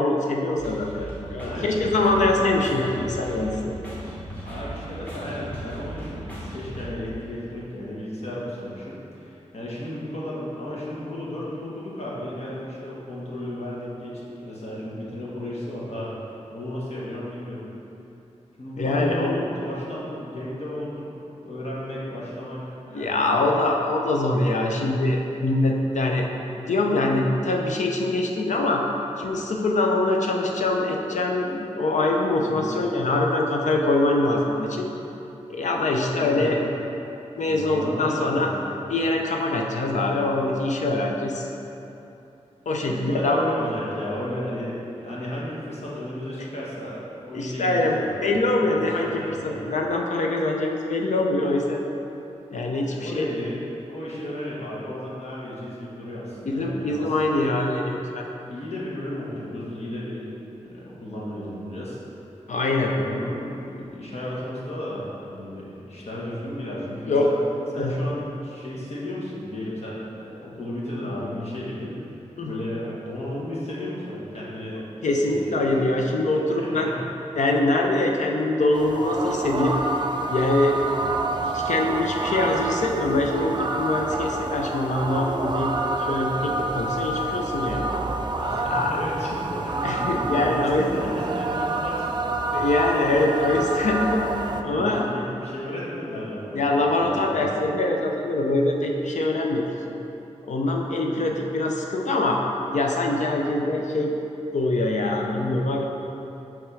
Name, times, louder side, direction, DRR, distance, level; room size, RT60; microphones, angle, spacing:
voice 1, 0.0-3.7 18.8-19.3 22.9-26.3 26.7-28.8 29.2-34.9 35.5-36.6 37.4-38.5 38.9-41.5 42.7-43.4 47.3-51.8 52.5-53.3 56.5-58.3 62.5-62.9 67.1-67.3 67.8-68.0 72.4-72.6 75.0-76.9 77.3-79.8 80.3-87.9 88.5-89.0 89.8-90.9 92.5-94.2 94.6-95.1 96.5-99.7 100.5-102.4 102.7-104.1 104.5-105.8, left 2 dB, 90° left, 0 dB, 0.6 m, -24 dB
sound 1, 0.6-6.8, right 1 dB, 15° left, 1.4 m, -37 dB
voice 2, 1.4-2.3 4.4-16.1 16.5-17.7 18.6-23.5 32.4-32.7 36.2-36.7 37.4-38.8 42.8-49.6 52.8-53.5 53.9-57.4 58.5-60.3 60.6-62.0 62.8-67.4 67.7-72.0 72.4-74.8 75.1-75.7 76.6-77.0 88.4-92.2 93.4-93.5 94.6-97.4 101.2-101.3, left 1 dB, 60° left, -6 dB, 1.5 m, -34 dB
sound 2, 78.7-94.6, right 2 dB, 40° right, 0.4 m, -28 dB
6.3 x 3.6 x 6.1 m, 2.9 s
wide cardioid pair, 125°, 12 cm